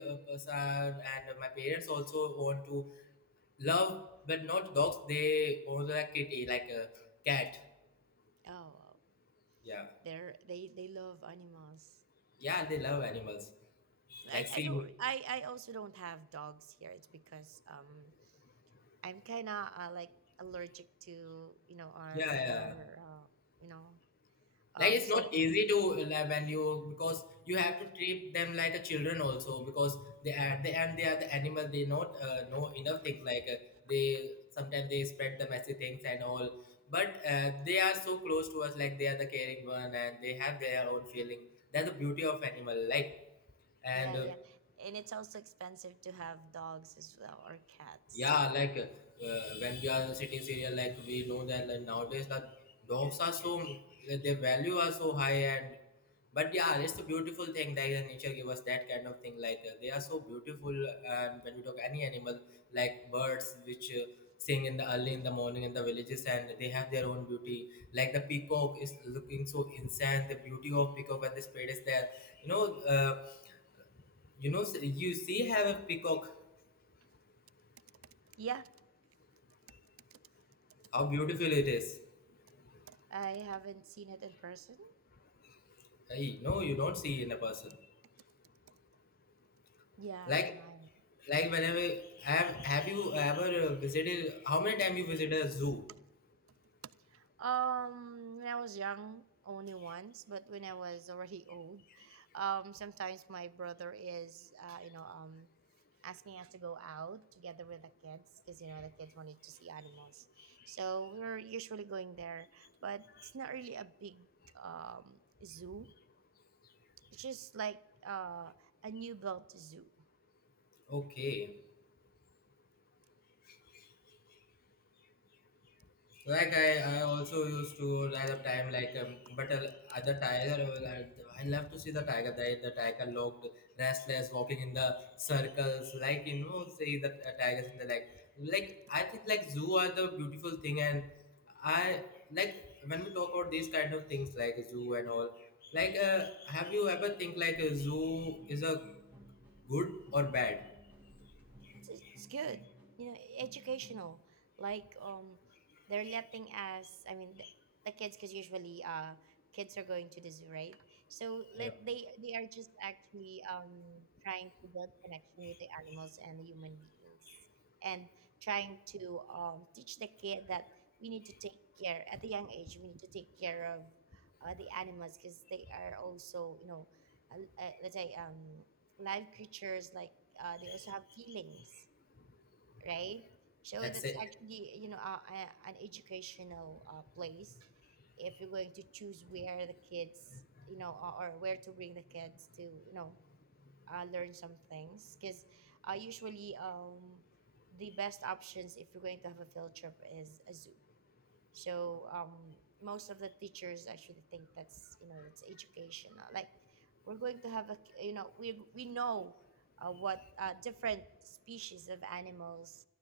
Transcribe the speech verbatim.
uh, son, and my parents also want to love, but not dogs. They want like kitty, like a cat. Oh, Yeah, they're they they love animals. yeah, they love animals. Like I I don't see, I I also don't have dogs here. It's because um I'm kind of uh, like allergic to you know our yeah, yeah. our uh, you know Like um it's not so easy to like when you because you have to treat them like a children also because they are they and they are the animal. They not uh, know enough things like uh, they sometimes they spread the messy things and all, but uh, they are so close to us. Like they are the caring one and they have their own feeling. That's the beauty of animal. Like and. yeah, Uh, yeah, and it's also expensive to have dogs as well or cats. Yeah, like uh, when we are sitting serial, like we know that like nowadays that dogs are so like, their value are so high and but yeah, it's a beautiful thing that the nature give us that kind of thing. Like uh, they are so beautiful, and when we talk any animal like birds, which uh, sing in the early in the morning in the villages, and they have their own beauty. Like the peacock is looking so insane. The beauty of peacock when the spread is there. You know, uh, you know, you see have a peacock. Yeah, How beautiful it is. I haven't seen it in person. Hey, no, you don't see in a person. Yeah, Like, my like whenever have have you ever uh, visited? How many times you visited a zoo? Um, when I was young, only once, but when I was already old, um, sometimes my brother is, uh, you know, um, asking us to go out together with the kids because you know the kids wanted to see animals, so we're usually going there. But it's not really a big um zoo. It's just like uh, a new built zoo. Okay. Like I, I also used to at the time like um, but uh, other tiger uh, like, I love to see the tiger the, the tiger looked restless walking in the circles like you know see the uh, tigers in the like like I think like zoo are the beautiful thing and I like when we talk about these kind of things like zoo and all like uh, have you ever think like a zoo is a good or bad? It's, it's good, you know, educational. Like um, they're letting us. I mean, the, the kids, because usually uh, kids are going to the zoo, right? So Yeah. let they they are just actually um trying to build connection with the animals and the human beings, and trying to um teach the kid that we need to take care at a young age. We need to take care of uh, the animals because they are also, you know, uh, uh, let's say um live creatures, like uh, they also have feelings, right? So That's that's it. actually, you know, uh, a- an educational uh, place if you're going to choose where the kids, you know, or, or where to bring the kids to, you know, uh, learn some things. Because uh, usually um, the best options if you're going to have a field trip is a zoo. So um, most of the teachers actually think that's, you know, that's educational. Like we're going to have a, you know, we we know uh, what uh, different species of animals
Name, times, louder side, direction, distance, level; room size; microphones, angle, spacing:
voice 1, 0.0-2.9 3.6-6.9 7.3-7.6 9.7-9.9 12.4-13.5 14.1-14.9 22.1-22.7 24.8-33.6 33.9-36.6 36.9-41.4 41.7-43.1 43.8-44.4 48.1-52.5 52.9-55.8 56.3-62.4 62.7-64.1 64.5-67.7 67.9-73.6 74.4-76.3 80.9-82.0 86.1-87.8 90.3-90.5 91.2-95.8 120.9-121.5 126.2-133.5 133.8-138.1 138.4-141.1 141.6-145.3 145.6-148.9 149.7-150.6 161.6-161.7 167.3-167.4 180.7-180.8 183.8-184.2, left 3 dB, 45° left, 0.8 m, -35 dB
voice 2, 8.4-9.0 10.0-11.9 14.2-18.1 19.0-20.1 20.4-23.3 23.6-24.0 24.7-25.3 43.9-44.4 44.8-48.2 78.4-78.7 82.9-84.9 90.0-90.9 97.1-105.5 106.0-114.3 114.5-115.9 117.1-118.5 118.8-119.9 151.8-152.7 153.0-154.2 154.6-155.4 155.9-157.5 157.8-159.2 159.5-167.2 167.8-168.1 168.4-170.7 171.0-173.9 174.4-176.9 177.3-178.6 179.0-181.7 182.8-183.3 183.6-187.5 188.2-190.1 190.7-193.2 193.9-197.2 197.7-200.8 201.5-204.7 205.0-206.5 207.0-209.3 209.8-212.8, right 7 dB, 80° right, 0.5 m, -43 dB
sound 1, 147.6-154.2, right 1 dB, 10° right, 2.0 m, -59 dB
14.0 x 12.0 x 7.2 m
head